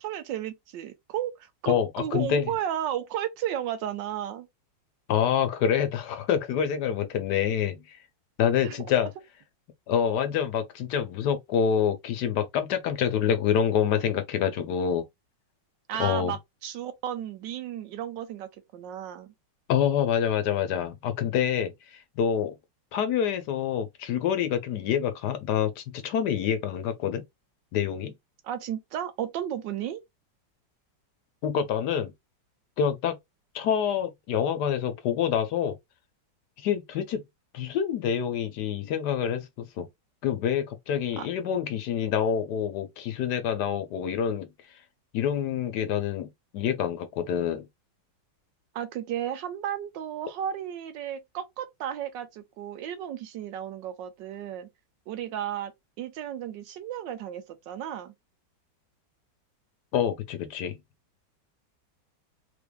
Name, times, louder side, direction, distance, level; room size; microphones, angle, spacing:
voice 1, 0.0-4.5 8.6-8.8 15.9-19.3 28.4-30.0 41.2-41.3 48.7-54.7 55.1-55.7 56.0-58.1, right 10 dB, 80° right, 1.4 m, -34 dB
voice 2, 1.7-2.5 5.1-8.0 8.4-9.1 9.9-15.0 16.0-16.3 19.7-22.5 22.9-27.2 27.7-28.1 31.4-32.1 32.8-33.2 33.5-35.8 36.6-37.2 37.5-39.9 40.2-44.5 45.1-47.6 59.9-60.7, left 8 dB, 70° left, 1.2 m, -27 dB
3.6 x 3.4 x 2.2 m
omnidirectional pair, 2.0 m